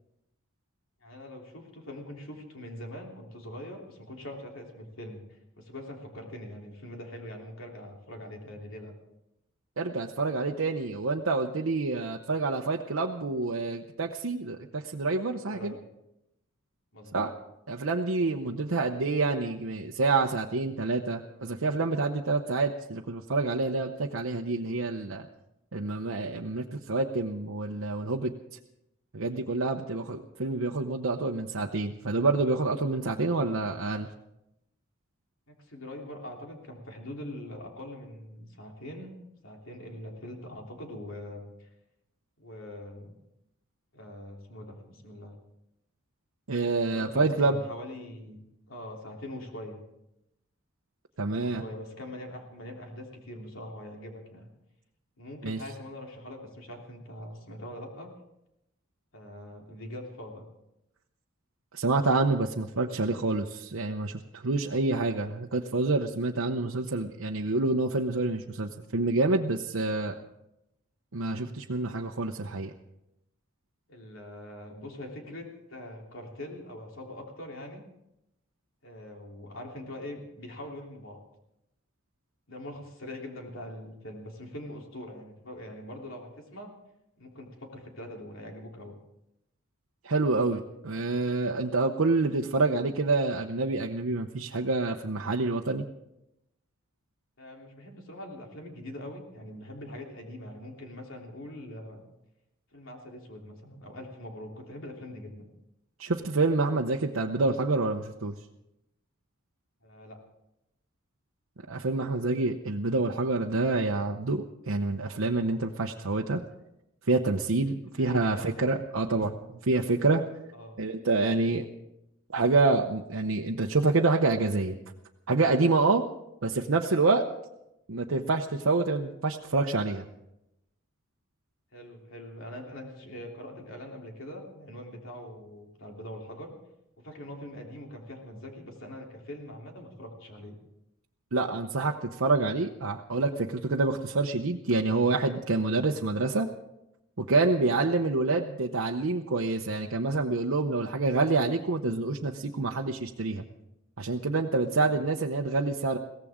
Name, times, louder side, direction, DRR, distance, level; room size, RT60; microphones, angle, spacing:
voice 1, 1.0-8.9 15.4-15.8 16.9-17.3 35.5-39.1 39.4-41.7 42.4-43.1 43.9-45.3 46.9-48.4 48.7-49.8 51.2-54.5 55.2-58.1 59.1-60.5 69.9-70.3 73.9-77.8 78.8-81.2 82.5-86.7 87.2-88.9 97.4-102.0 102.7-105.5 109.8-110.2 117.9-118.5 120.5-120.8 131.7-136.5 137.0-140.6 154.8-155.0, left 1 dB, 70° left, 0 dB, 3.3 m, -43 dB
voice 2, 9.8-15.7 17.1-17.3 17.7-25.3 25.7-28.3 29.1-34.1 46.5-47.6 51.2-51.6 55.4-55.6 61.7-70.1 71.1-72.7 90.0-95.8 106.0-108.3 111.7-116.4 117.1-119.3 119.6-120.2 120.8-121.6 122.3-124.8 125.3-126.0 126.4-127.3 127.9-130.0 141.3-146.5 147.2-153.4 154.0-156.0, right 3 dB, 80° right, 1 dB, 0.8 m, -27 dB
22.0 x 17.0 x 3.7 m, 0.86 s
head